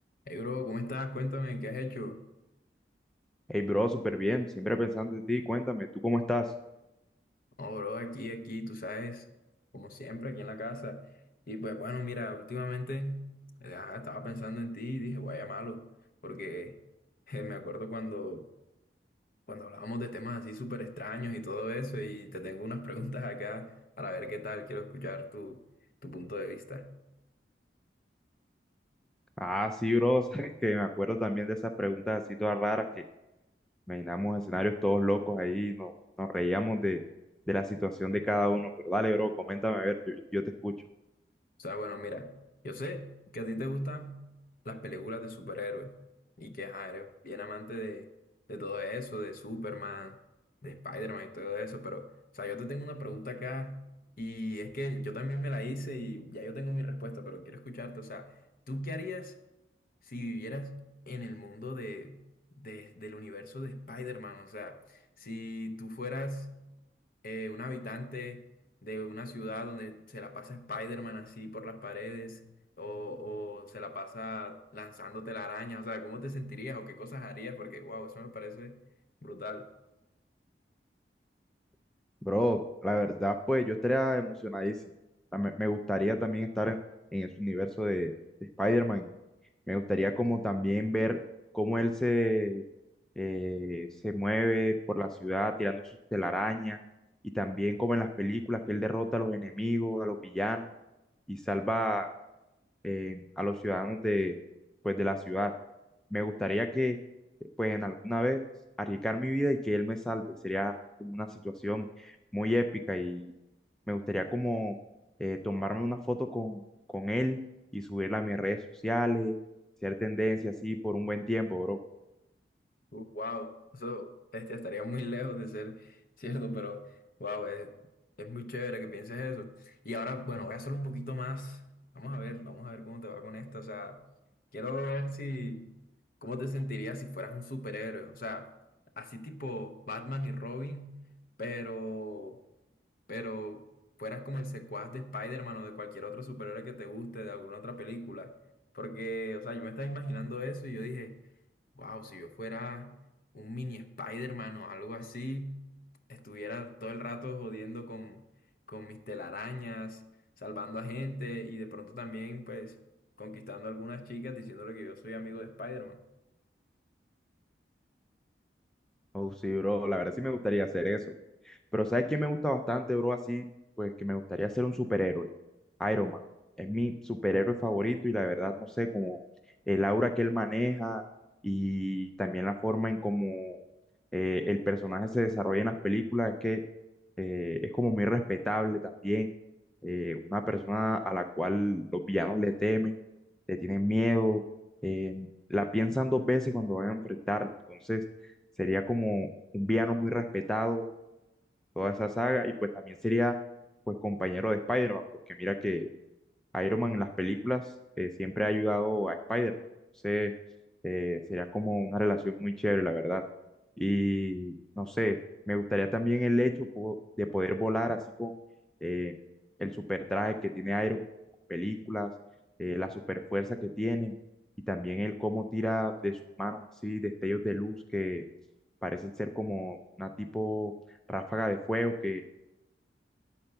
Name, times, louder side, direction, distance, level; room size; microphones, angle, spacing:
voice 1, 0.3-2.2 7.6-9.3 9.7-11.1 11.5-15.9 16.2-16.8 17.3-18.5 19.5-25.7 26.0-26.9 41.6-42.4 42.6-44.3 44.6-46.0 46.4-48.1 48.5-50.2 50.6-53.8 54.2-58.4 58.7-59.4 60.0-62.2 62.5-66.5 67.2-68.5 68.8-78.8 79.2-79.7 122.9-127.8 128.2-131.6 131.9-134.0 134.5-135.7 136.2-138.5 139.0-141.0 141.4-142.4 143.1-143.7 144.0-148.4 148.7-151.2 151.8-153.0 153.3-155.6 156.1-158.3 158.7-160.1 160.4-162.8 163.2-166.0, left 1 dB, 50° left, 0.7 m, -38 dB
voice 2, 3.5-6.5 29.4-33.1 33.9-35.9 36.2-37.0 37.5-40.7 82.2-84.8 85.3-86.8 87.1-88.1 88.6-89.1 89.7-91.2 91.5-92.6 93.2-96.8 97.3-100.7 101.3-102.1 102.8-104.4 104.8-105.5 106.1-107.0 107.4-108.4 108.8-110.7 111.0-113.3 113.9-114.7 115.2-116.6 116.9-117.4 117.7-119.4 119.8-121.8 169.1-171.0 171.4-173.4 173.8-175.3 175.8-176.2 176.6-179.2 179.7-181.0 181.4-183.6 184.1-186.6 187.2-189.3 189.8-193.0 193.5-194.4 194.8-198.0 198.6-199.3 199.5-200.8 201.8-203.4 203.9-205.0 205.3-205.9 206.5-207.7 208.0-209.5 210.0-210.3 210.8-213.2 213.8-215.2 215.5-218.4 218.8-219.1 219.6-221.1 221.5-222.1 222.6-224.1 224.7-228.2 228.8-230.7 231.1-232.2, left 1 dB, 5° left, 0.3 m, -30 dB
10.0 x 4.4 x 6.8 m
head